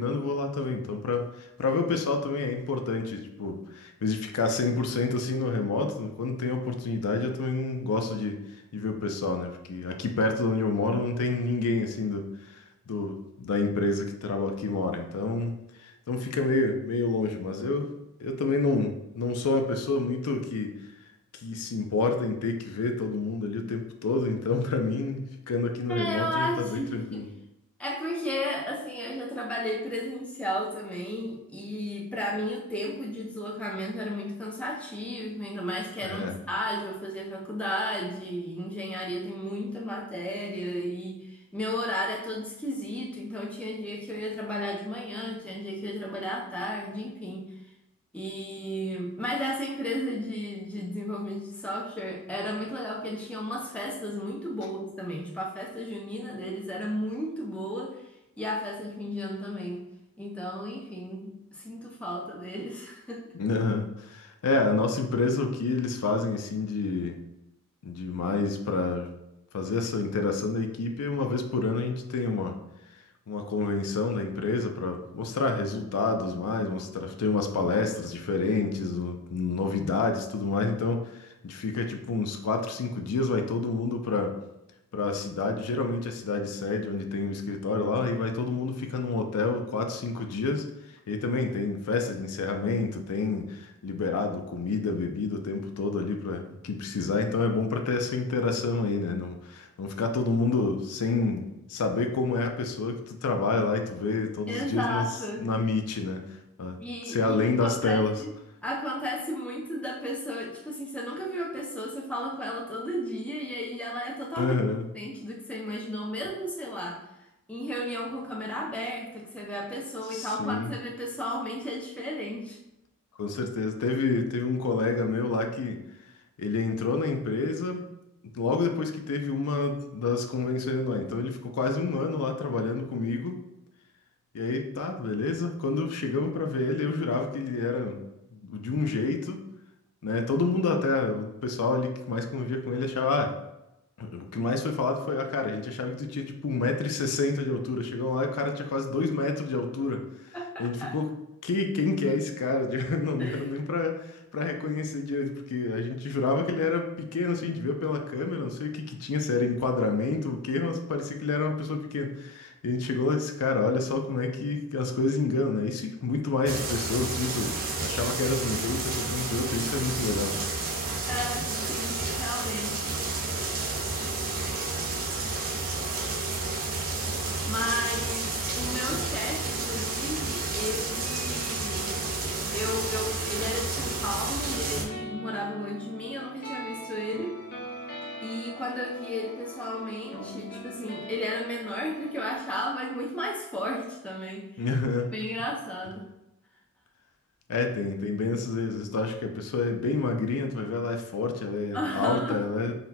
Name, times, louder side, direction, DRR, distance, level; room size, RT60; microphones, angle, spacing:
voice 1, 0.0-8.4 8.7-15.5 15.8-17.9 18.2-20.8 21.4-27.3 36.0-36.3 63.3-67.2 67.8-69.1 69.5-72.6 73.3-84.3 84.9-90.7 91.1-105.1 105.4-106.2 106.6-106.8 107.1-108.2 114.4-114.9 120.1-120.7 123.2-125.8 126.4-127.9 128.3-133.4 134.3-138.0 138.3-139.4 140.0-143.3 144.0-150.0 150.6-151.1 151.4-170.3 194.6-195.1 197.5-202.7, left 3 dB, 85° left, 5 dB, 0.5 m, -28 dB
voice 2, 25.9-27.2 27.8-47.5 48.1-58.0 58.4-59.8 60.2-63.3 104.5-105.5 106.8-108.3 108.6-114.5 114.9-117.0 117.5-122.6 150.3-151.0 153.2-153.5 171.0-172.9 177.4-182.0 182.5-187.4 188.2-194.6 195.1-196.0 201.7-202.4, left 1 dB, 5° left, -2 dB, 0.6 m, -34 dB
sound 1, 166.5-184.8, right 3 dB, 40° right, 0.6 m, -31 dB
sound 2, 184.4-192.4, equal, 40° left, 0.8 m, -41 dB
4.0 x 2.1 x 4.1 m, 0.90 s
head